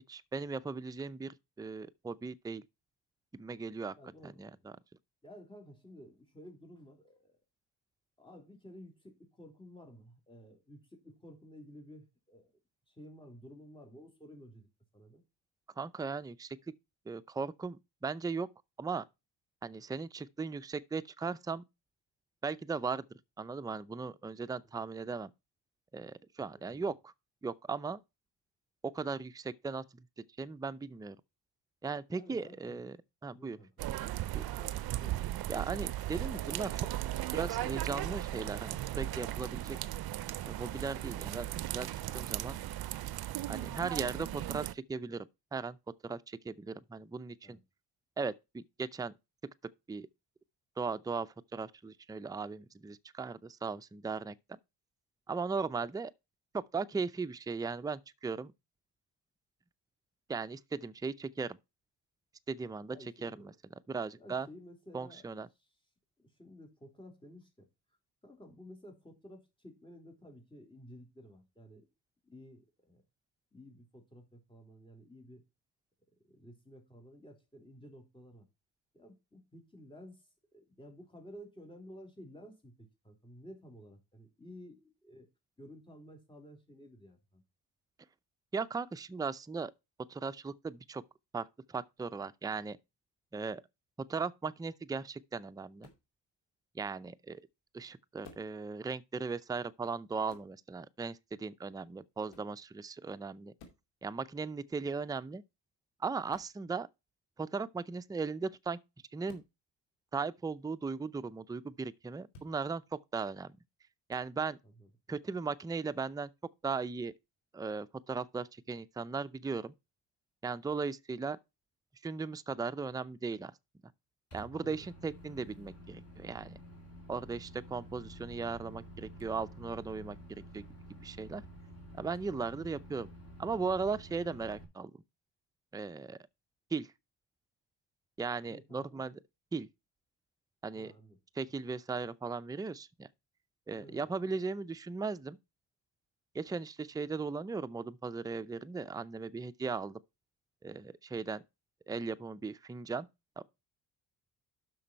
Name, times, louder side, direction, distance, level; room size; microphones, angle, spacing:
voice 1, 0.1-2.6 3.3-4.0 4.2-4.7 15.8-16.6 17.1-18.5 18.8-19.1 19.6-21.6 22.4-23.0 23.4-25.3 25.9-27.1 27.4-28.0 28.8-30.0 30.4-31.2 31.8-33.0 33.2-33.6 34.3-34.5 35.5-36.9 37.3-39.8 40.5-41.9 42.1-42.6 43.5-45.8 46.0-47.6 48.2-49.1 49.9-50.1 50.8-54.6 55.3-56.1 56.5-58.5 60.3-61.6 62.5-63.0 63.2-63.5 63.9-64.5 64.9-65.5 88.5-89.7 90.1-91.0 91.3-92.8 93.3-93.6 94.1-95.9 96.7-97.4 97.7-103.5 104.0-105.4 106.0-106.9 107.4-108.8 109.1-109.4 110.1-112.8 113.1-113.5 114.1-114.6 115.1-116.3 116.6-117.1 117.5-119.7 120.4-121.4 122.0-123.5 124.3-126.6 127.1-130.2 130.5-130.6 131.0-131.4 132.0-133.1 133.4-134.9 135.7-136.2 136.7-136.9 138.2-139.2 139.5-139.7 140.6-140.9 141.4-143.1 143.7-145.4 146.3-150.0 150.6-151.4 151.9-153.1 153.4-153.5, right 4 dB, 10° right, 0.5 m, -37 dB
voice 2, 4.0-4.7 5.2-7.4 8.2-12.5 12.9-14.7 14.9-15.2 24.6-24.7 26.5-26.9 32.1-32.9 33.3-33.7 34.6-35.3 47.4-47.6 62.9-63.5 64.2-65.3 65.6-65.7 66.2-67.7 68.2-71.9 72.2-73.0 73.5-75.4 76.2-78.5 78.9-80.3 80.5-85.3 85.6-87.4 114.6-114.9 124.6-124.9 138.5-139.0 140.7-141.2 143.7-144.1, equal, 10° left, 3.6 m, -53 dB
sound 1, 33.8-44.7, right 14 dB, 50° right, 0.6 m, -37 dB
sound 2, 95.8-96.1 98.2-98.6 100.3-100.5 102.3-102.6 103.6-103.9 106.3-106.5 109.3-109.5 112.3-112.5 114.1-114.3, left 4 dB, 80° left, 2.6 m, -55 dB
Microwave oven, 124.3-134.6, equal, 30° left, 2.8 m, -51 dB
8.4 x 6.2 x 4.5 m
supercardioid pair, 65°, 47 cm